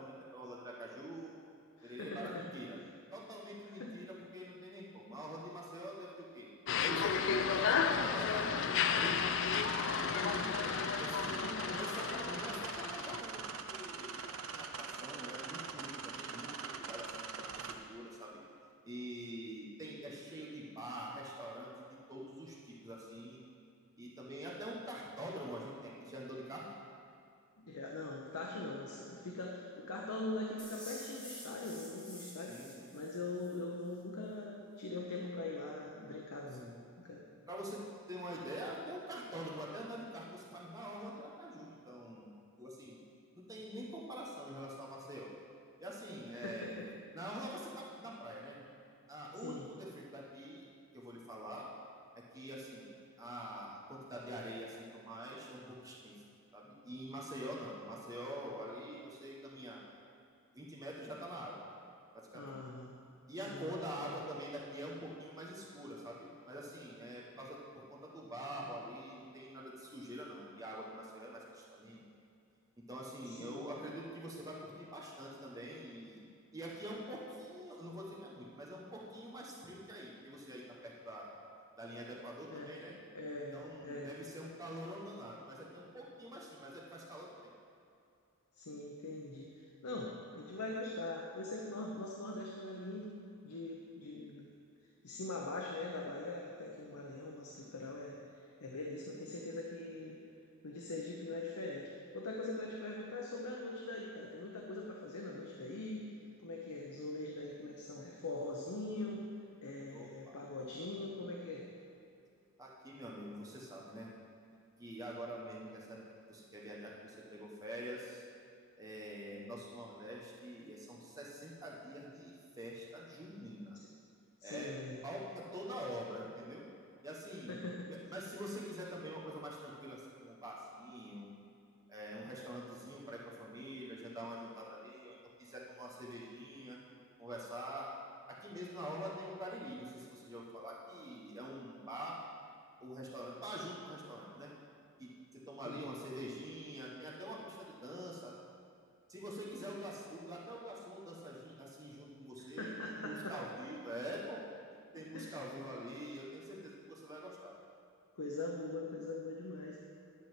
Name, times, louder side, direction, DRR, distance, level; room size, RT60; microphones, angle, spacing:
voice 1, 0.0-1.4 1.8-2.8 3.1-6.5 6.8-9.8 10.4-10.6 11.0-11.5 11.7-18.4 18.8-21.7 22.1-23.4 24.0-26.6 32.4-32.9 36.6-36.8 37.5-42.3 42.6-43.0 43.3-45.3 45.8-48.6 49.1-50.6 50.9-51.7 52.1-52.9 53.2-56.2 56.5-59.8 60.5-61.5 62.1-62.6 63.3-72.0 72.8-76.2 76.5-81.3 81.8-82.9 83.5-87.5 109.9-110.4 112.6-114.1 114.8-116.0 116.3-118.2 118.8-123.8 124.4-124.7 125.0-126.6 127.0-131.3 131.9-136.8 137.2-137.9 138.3-142.2 142.8-144.5 145.0-148.3 149.1-154.4 154.9-157.5, equal, 15° right, -4 dB, 1.2 m, -46 dB
voice 2, 1.8-2.4 3.8-3.9 10.2-10.8 11.4-11.7 27.6-32.6 32.9-36.6 37.0-37.3 38.2-38.3 46.3-46.9 49.4-49.7 62.3-63.0 63.5-63.7 64.0-64.1 73.3-73.7 82.5-82.9 83.1-84.1 88.6-93.1 93.4-94.5 95.0-98.2 98.6-100.2 100.6-106.0 106.4-109.2 109.6-111.6 124.4-125.0 127.5-127.9 145.6-145.8 152.6-153.4 154.9-155.3 158.2-159.8, left 2 dB, 85° left, -1 dB, 0.9 m, -42 dB
sound 1, 6.7-13.2, left 6 dB, 55° left, 0.4 m, -33 dB
sound 2, 9.0-17.7, right 6 dB, 65° right, 0.6 m, -44 dB
sound 3, 30.6-33.6, equal, 5° left, 1.3 m, -50 dB
11.0 x 4.2 x 7.4 m, 2.5 s
head